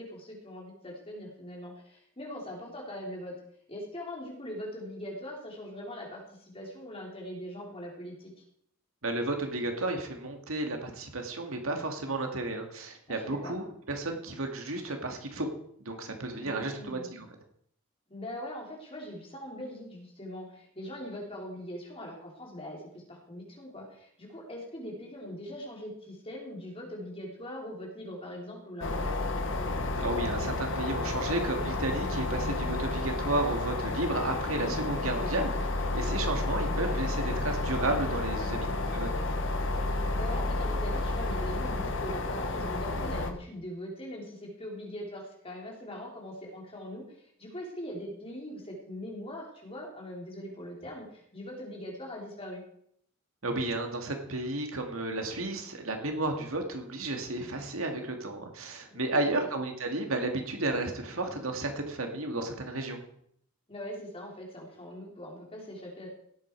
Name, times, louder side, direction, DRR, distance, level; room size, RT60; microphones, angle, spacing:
voice 1, 0.0-3.4 3.7-8.3 13.1-13.6 16.4-17.1 18.1-29.1 34.8-35.5 38.4-39.0 39.9-52.6 58.9-59.4 63.7-66.1, equal, 25° left, -1 dB, 3.9 m, -41 dB
voice 2, 9.0-15.5 15.9-17.3 30.0-35.5 35.9-38.6 38.9-39.1 53.4-63.0, right 2 dB, 75° right, 4 dB, 2.4 m, -32 dB
sound 1, 28.8-43.3, left 2 dB, 60° left, 1.4 m, -31 dB
17.0 x 8.8 x 4.8 m, 0.67 s
head